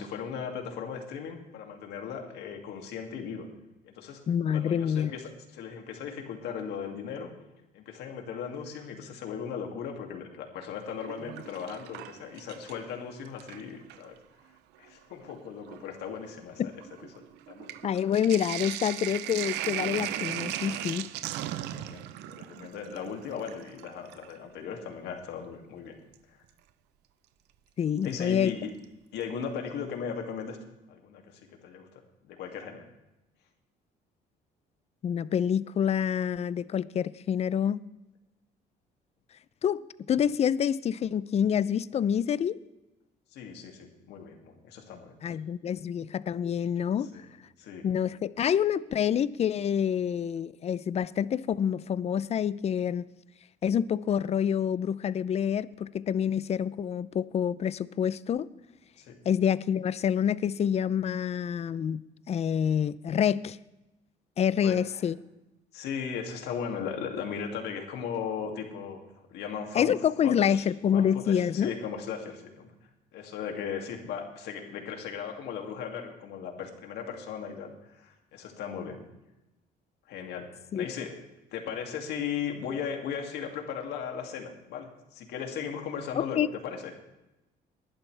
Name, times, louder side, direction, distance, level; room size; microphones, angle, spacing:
voice 1, 0.0-3.5 3.8-4.2 4.5-7.3 7.7-14.2 14.8-16.7 17.2-17.7 21.7-22.0 22.3-26.0 26.3-26.4 28.0-28.7 29.1-30.6 30.9-32.9 43.3-45.1 47.1-47.2 47.6-47.8 59.1-59.2 64.6-65.0 65.7-69.0 69.3-70.0 70.2-70.7 70.9-72.7 73.1-79.0 80.1-81.2 81.5-86.8, left 7 dB, 80° left, 2.5 m, -37 dB
voice 2, 4.3-5.1 16.6-16.7 17.8-21.1 27.8-28.5 35.0-37.8 39.6-39.8 40.1-42.6 45.2-47.1 47.8-53.0 53.6-58.5 59.3-62.0 62.3-63.6 64.4-65.2 69.8-71.7 80.7-80.9 86.2-86.5, left 8 dB, 40° left, 0.5 m, -27 dB
Sink (filling or washing), 10.9-12.9 13.3-14.1 14.9-15.0 15.3-24.4 26.1-26.2 28.0-28.5 28.8-28.9 29.2-29.3, right 13 dB, 90° right, 0.7 m, -37 dB
20.0 x 11.5 x 3.4 m
cardioid pair, 110°, 17 cm